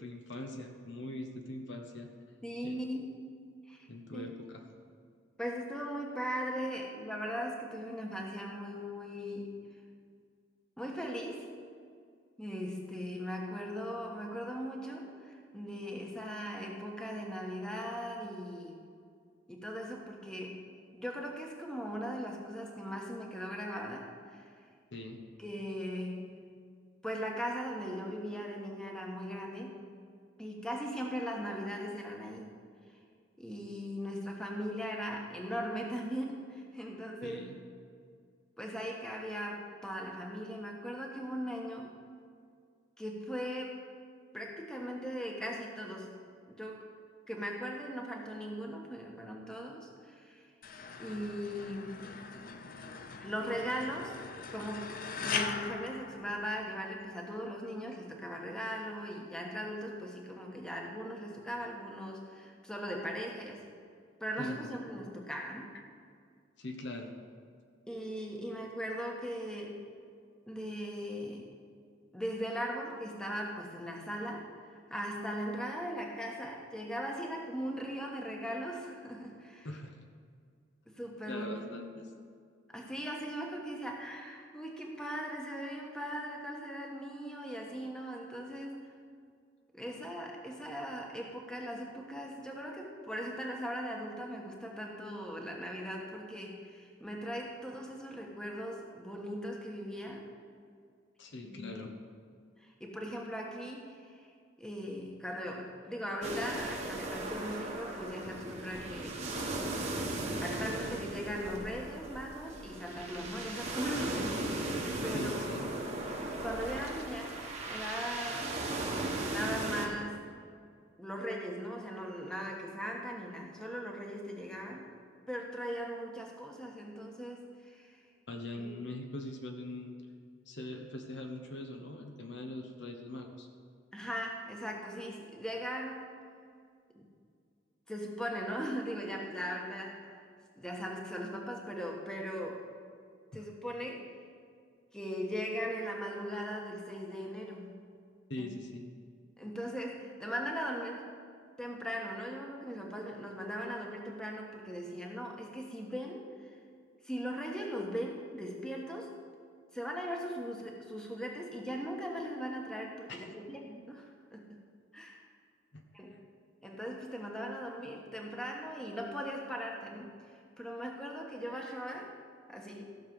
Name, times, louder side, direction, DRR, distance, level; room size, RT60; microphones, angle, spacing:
voice 1, 0.0-2.1 2.6-2.8 3.9-4.6 24.9-25.2 37.2-37.6 64.4-64.8 66.6-67.2 79.6-80.0 81.3-82.1 101.2-101.9 115.1-115.7 115.9-116.0 128.3-129.9 130.5-133.5 143.3-143.4 148.3-148.9 163.1-163.3 165.7-165.8, left 1 dB, 65° left, 4 dB, 1.2 m, -42 dB
voice 2, 2.4-3.3 3.7-3.9 4.1-4.3 5.4-9.6 10.8-11.5 12.4-18.8 19.5-24.5 25.4-26.5 27.0-29.9 30.4-32.5 33.4-37.4 38.6-41.9 43.0-43.8 44.3-46.2 46.5-46.9 47.3-50.4 51.0-52.1 53.2-54.2 54.5-63.6 64.2-65.7 67.9-69.8 70.5-71.5 72.1-79.7 81.0-81.6 82.7-88.9 89.7-100.3 101.4-101.8 102.6-104.3 104.6-109.2 110.4-115.5 116.4-118.7 119.3-120.3 121.0-124.9 125.3-128.0 128.5-128.7 133.9-136.1 136.9-137.0 137.9-140.0 140.6-142.6 143.3-144.1 144.9-147.8 148.4-148.5 149.4-151.0 151.6-156.6 157.0-159.1 159.7-164.6 164.9-165.3 165.9-166.2 166.6-170.2 170.6-172.1 172.5-172.8, equal, 5° left, -1 dB, 1.3 m, -39 dB
sound 1, 50.6-56.9, left 5 dB, 45° left, 0.6 m, -40 dB
sound 2, 106.2-119.9, right 2 dB, 35° right, 1.4 m, -37 dB
15.5 x 6.6 x 5.4 m, 2.1 s
head